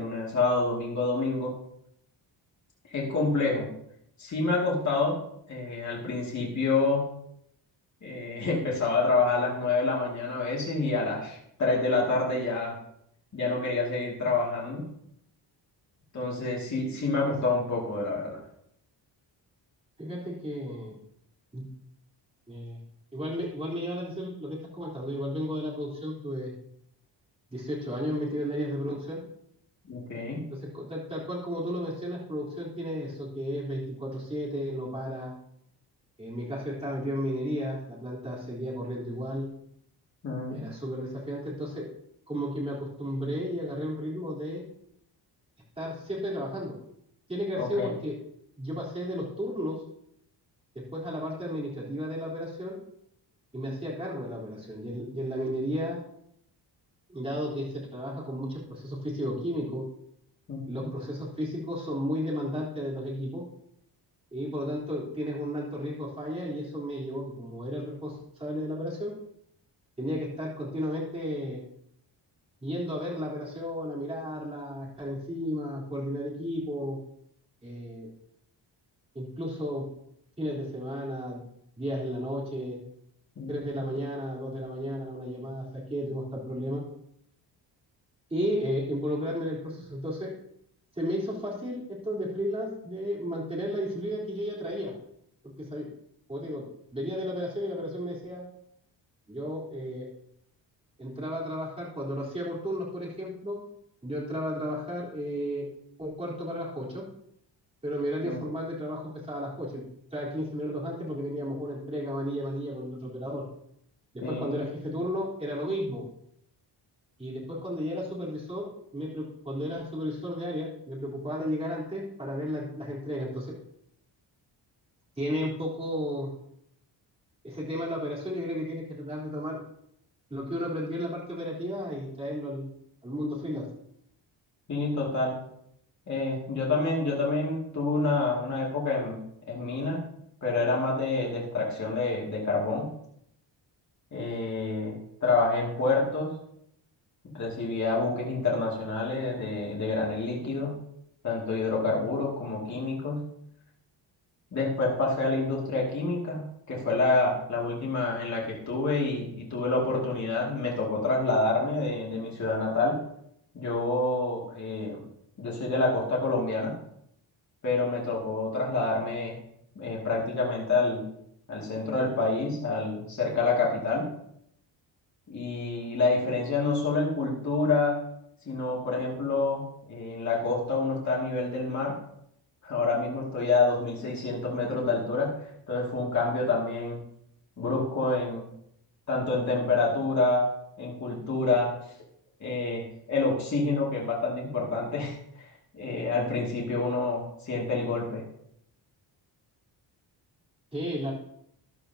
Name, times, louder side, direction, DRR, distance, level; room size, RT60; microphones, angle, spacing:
voice 1, 0.0-1.5 2.9-3.7 4.2-5.2 5.5-7.0 8.0-12.8 13.3-14.9 16.1-18.4 29.9-30.5 40.2-40.6 47.6-47.9 60.5-60.6 83.4-83.5 108.2-108.4 114.2-114.6 134.7-135.4 136.1-139.2 139.5-140.0 140.4-142.9 144.1-146.3 147.2-150.8 151.2-153.3 154.5-163.0 163.5-165.0 165.4-166.7 167.6-169.4 169.8-171.0 171.5-174.1 175.3-178.0 178.5-182.0 182.6-185.3 185.7-187.0 187.6-188.5 189.1-190.5 190.8-191.7 192.4-195.2 195.7-198.2, left 3 dB, 40° left, -4 dB, 2.5 m, -27 dB
voice 2, 20.0-21.0 21.5-21.7 22.5-22.8 23.1-26.5 27.5-29.2 30.5-35.3 36.2-39.5 40.5-41.9 42.3-44.6 45.8-46.7 47.3-48.2 48.6-49.8 50.9-52.8 53.5-56.0 57.1-59.8 60.7-63.4 64.3-69.1 70.0-71.6 72.6-77.0 77.6-78.1 79.1-79.9 80.4-81.4 81.8-82.8 83.5-86.8 88.3-90.3 91.0-94.9 95.6-95.9 96.3-96.6 96.9-98.5 99.3-100.1 101.0-103.6 104.0-105.7 106.0-107.0 107.8-109.8 110.1-113.4 114.1-116.0 117.2-123.6 125.2-126.3 127.4-129.6 130.3-132.7 133.0-133.7 200.7-201.1, equal, 15° right, -5 dB, 3.8 m, -33 dB
13.5 x 11.5 x 2.9 m, 0.73 s
wide cardioid pair, 170°, 45 cm